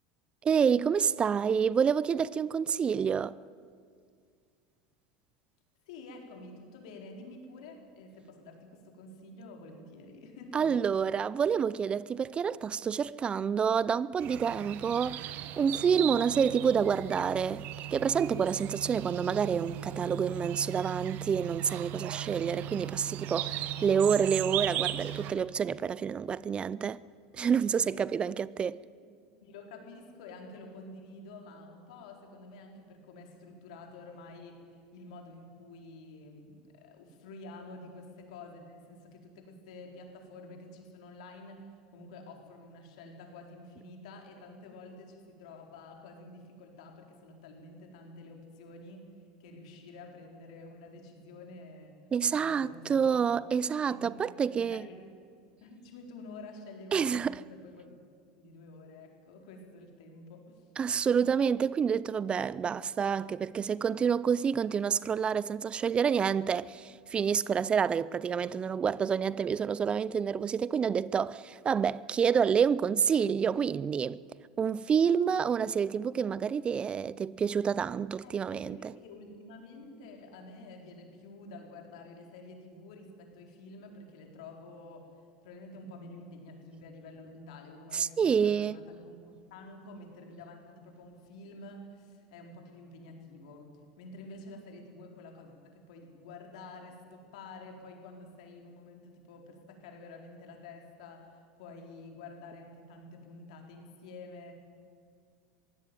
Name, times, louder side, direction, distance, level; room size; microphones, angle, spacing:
voice 1, 0.4-3.4 10.5-15.2 15.6-17.6 17.9-27.0 27.3-28.8 52.1-54.8 56.9-57.4 60.8-74.2 74.6-78.9 87.9-88.8, right 7 dB, 30° right, 0.5 m, -28 dB
voice 2, 5.9-10.8 29.0-29.1 29.4-49.1 49.4-52.0 52.3-53.3 53.8-55.0 55.6-57.9 58.4-60.7 78.2-89.2 89.5-104.5, left 2 dB, 75° left, 4.4 m, -49 dB
sound 1, 14.2-25.3, right 12 dB, 55° right, 1.2 m, -37 dB
21.5 x 16.0 x 9.3 m
hypercardioid pair, 100°, 4 cm